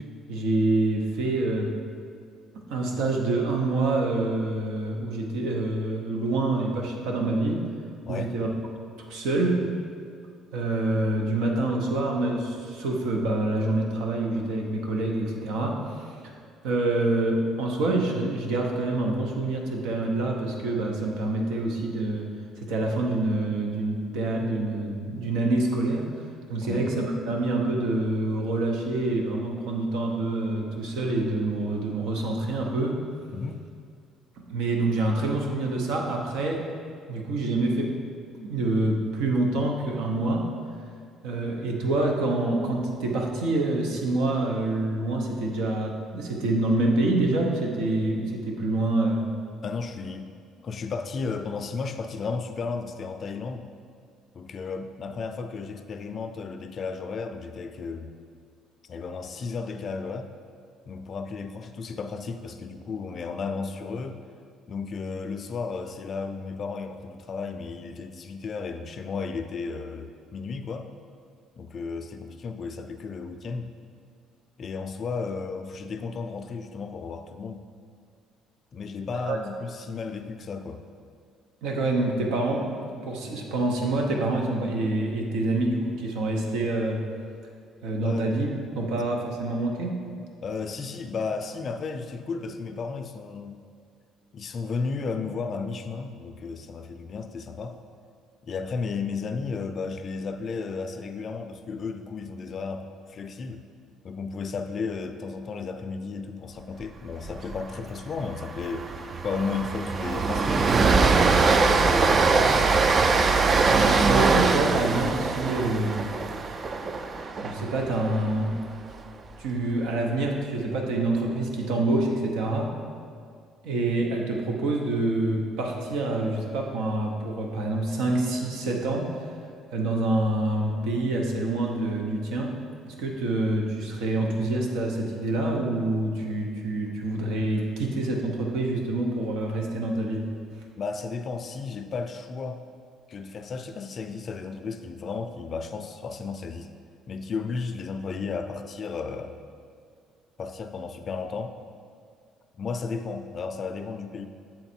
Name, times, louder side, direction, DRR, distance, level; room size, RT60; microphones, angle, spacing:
voice 1, 0.3-1.7 2.5-7.6 8.1-8.5 9.1-9.6 10.5-16.3 16.6-22.3 22.6-26.1 26.5-33.0 34.5-36.6 37.1-37.9 38.4-40.4 41.2-49.3 79.3-79.4 81.6-87.0 87.8-90.0 113.7-116.0 117.4-118.6 119.4-122.7 123.6-129.4 129.7-132.6 132.9-140.3, right 2 dB, 85° right, 1 dB, 0.9 m, -26 dB
voice 2, 33.3-33.6 49.6-53.7 54.3-58.1 58.9-60.3 60.9-64.2 64.7-70.9 71.6-73.7 74.6-77.7 78.7-80.8 88.0-88.2 90.4-93.6 94.3-97.8 98.4-103.7 104.0-110.9 111.5-112.7 140.8-142.6 143.1-146.7 147.1-149.3 150.4-151.5 152.5-154.3, left 4 dB, 40° left, 7 dB, 0.4 m, -34 dB
Train, 107.3-107.5 107.8-108.0 108.3-118.5, right 4 dB, 35° right, 0.3 m, -22 dB
7.4 x 3.9 x 4.4 m, 2.2 s
cardioid pair, 125°, 0 cm